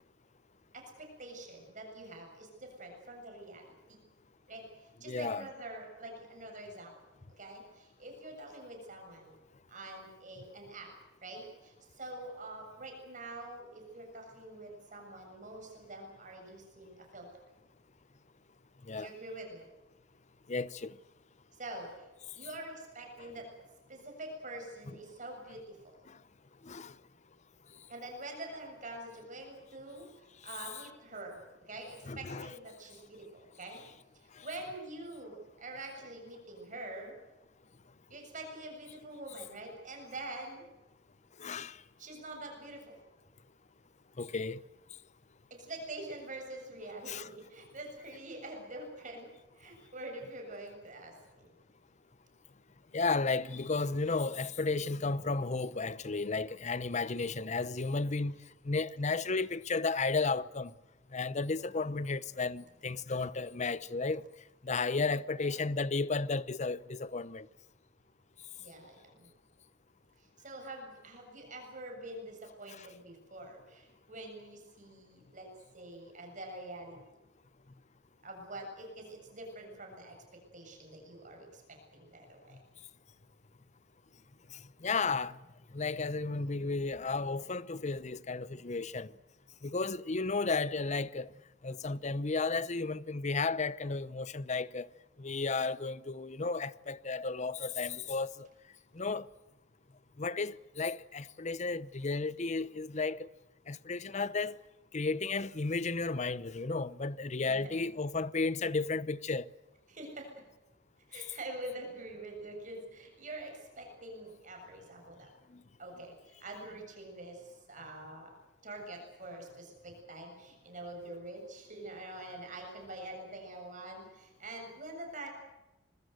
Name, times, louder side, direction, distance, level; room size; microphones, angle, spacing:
voice 1, 0.7-4.0 4.5-6.9 7.3-9.4 9.7-10.9 11.2-17.3 18.9-19.7 21.6-22.1 22.3-23.5 23.9-26.0 27.9-33.8 34.1-37.1 38.1-40.7 42.0-43.0 45.5-49.3 49.5-51.5 65.3-65.7 68.6-69.3 70.2-77.0 78.2-82.6 107.3-107.9 109.9-110.3 111.1-115.3 115.8-118.3 118.6-125.3, right 1 dB, 45° right, 7.4 m, -46 dB
voice 2, 5.0-5.5 18.9-19.1 20.5-21.0 23.2-23.3 26.1-26.2 26.6-26.9 32.1-32.5 34.3-34.5 41.4-41.8 44.2-44.6 47.1-47.3 52.9-58.4 58.6-60.7 61.1-64.2 64.6-67.5 72.8-72.9 84.5-85.4 85.7-89.1 89.6-91.3 91.6-94.9 95.2-98.5 98.9-99.3 100.2-103.3 103.7-104.6 104.9-109.5 115.5-115.6, left 3 dB, 40° left, 0.8 m, -33 dB
26.0 x 21.0 x 8.0 m
head